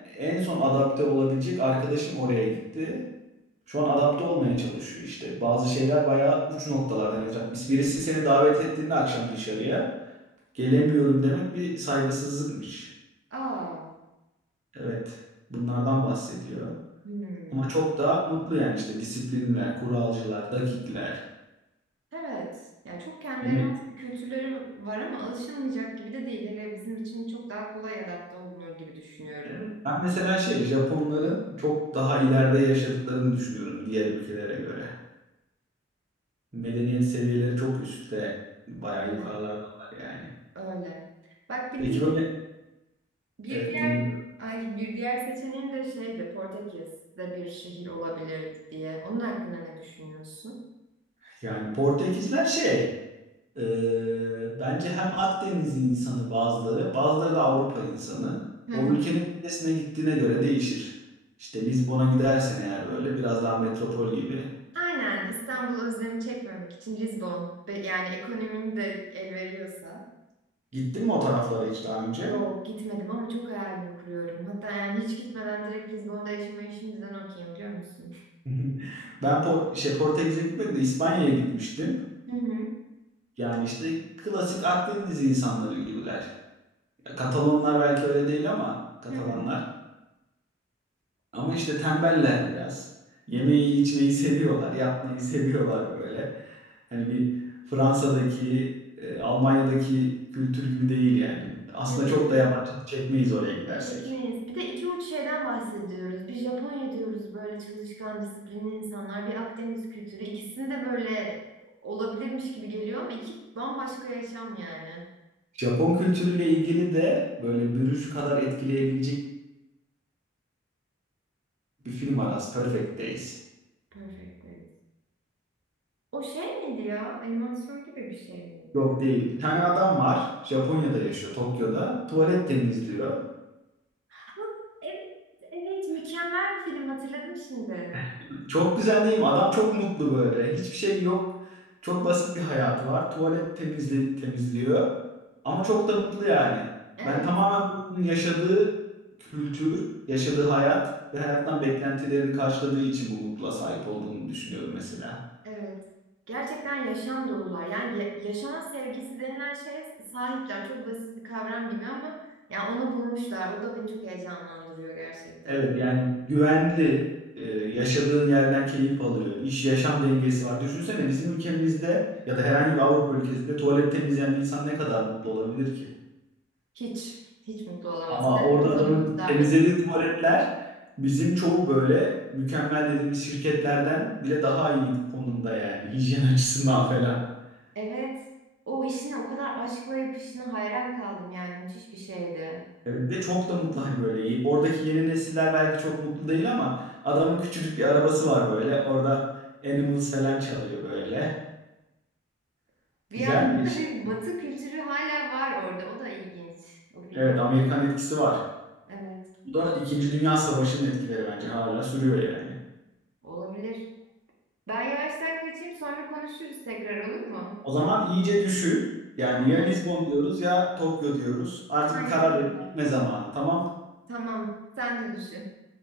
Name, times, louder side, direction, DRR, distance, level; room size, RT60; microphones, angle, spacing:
voice 1, 0.1-3.0 3.7-9.9 10.5-12.9 14.7-15.1 15.5-16.7 17.5-21.2 23.4-23.6 29.4-34.9 36.5-38.3 38.7-39.6 39.9-40.3 41.8-42.2 43.5-44.0 51.4-52.9 53.6-58.4 58.7-60.9 61.5-64.5 70.7-72.4 78.5-82.0 83.4-84.0 84.2-86.3 87.1-88.7 89.0-89.6 91.3-92.8 93.3-96.5 96.9-97.3 97.7-98.7 99.0-102.6 102.9-103.8 115.6-119.2 121.8-123.3 128.7-133.2 137.9-141.2 141.8-144.9 145.4-146.6 147.0-148.7 149.3-149.8 150.1-150.8 151.1-155.2 165.5-167.0 167.4-172.0 172.3-175.7 178.1-180.5 181.0-187.2 192.9-196.7 197.0-199.2 199.6-201.3 203.2-203.7 207.1-208.4 209.5-212.5 217.6-218.9 219.2-222.4 222.7-223.7, equal, 40° right, -3 dB, 0.7 m, -25 dB
voice 2, 13.3-14.0 17.0-17.7 22.1-22.5 22.8-29.6 39.0-39.3 40.5-41.1 41.5-42.0 43.4-44.0 44.4-46.9 47.2-50.6 58.7-59.1 64.7-70.0 72.3-78.2 82.3-82.7 89.1-89.5 101.8-102.4 103.8-111.4 111.8-115.0 123.9-124.7 126.1-128.9 134.1-134.5 134.8-135.0 135.5-138.0 147.0-147.3 155.4-155.8 156.3-162.1 162.5-165.7 176.8-177.2 177.5-180.0 187.8-188.2 188.7-192.6 203.1-207.4 208.9-209.2 213.2-213.9 214.7-217.6 219.3-219.7 221.9-222.7 224.1-225.4, right 2 dB, 80° right, -1 dB, 0.6 m, -34 dB
3.9 x 2.9 x 2.3 m, 0.93 s
head